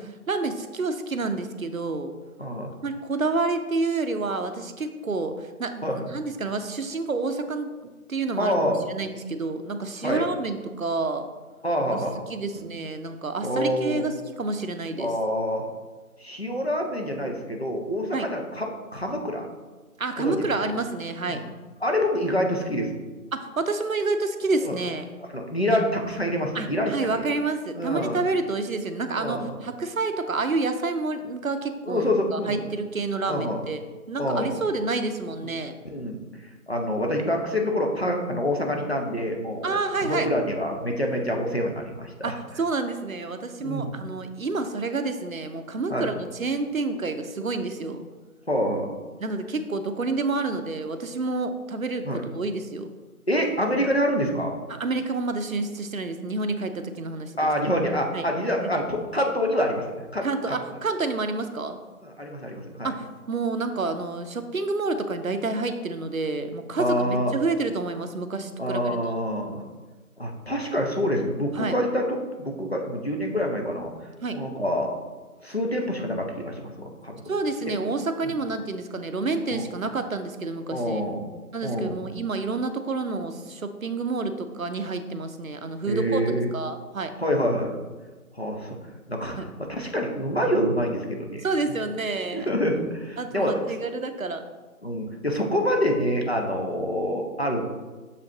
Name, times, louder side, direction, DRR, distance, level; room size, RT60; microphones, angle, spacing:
voice 1, 0.0-2.2 2.8-7.7 8.1-8.6 8.9-11.3 11.9-12.0 12.3-15.1 18.1-18.3 20.0-21.4 23.3-25.0 26.5-33.8 34.1-35.7 39.6-40.3 42.2-48.1 49.2-52.9 54.7-57.3 58.1-58.3 58.6-58.7 60.2-61.8 62.8-68.8 71.5-71.7 74.2-74.4 77.3-81.0 81.5-86.2 86.5-87.1 89.4-89.5 91.4-92.5 93.2-94.4, right 3 dB, 65° right, 8 dB, 0.6 m, -29 dB
voice 2, 2.4-2.7 5.8-6.0 8.4-8.8 10.0-10.2 11.6-12.3 13.4-14.0 15.0-15.6 16.2-18.7 18.9-19.5 20.2-20.6 21.3-21.5 21.8-22.9 24.6-24.8 25.3-27.2 27.7-28.2 29.2-29.5 31.9-32.6 33.3-33.6 34.2-34.6 35.8-36.2 36.7-39.8 40.0-42.4 43.6-43.9 45.9-46.1 48.5-48.9 52.0-52.2 53.3-54.6 57.4-59.8 60.1-60.2 62.0-62.9 66.8-67.3 68.6-69.6 70.2-73.9 74.3-75.0 75.4-77.2 79.5-79.7 80.7-81.2 81.6-82.0 85.9-86.5 87.2-87.8 88.3-88.8 89.1-91.5 92.3-93.5 94.8-97.6, equal, 45° left, 1 dB, 0.7 m, -26 dB
6.6 x 5.1 x 2.8 m, 1.3 s
figure-of-eight pair, 180°, 44 cm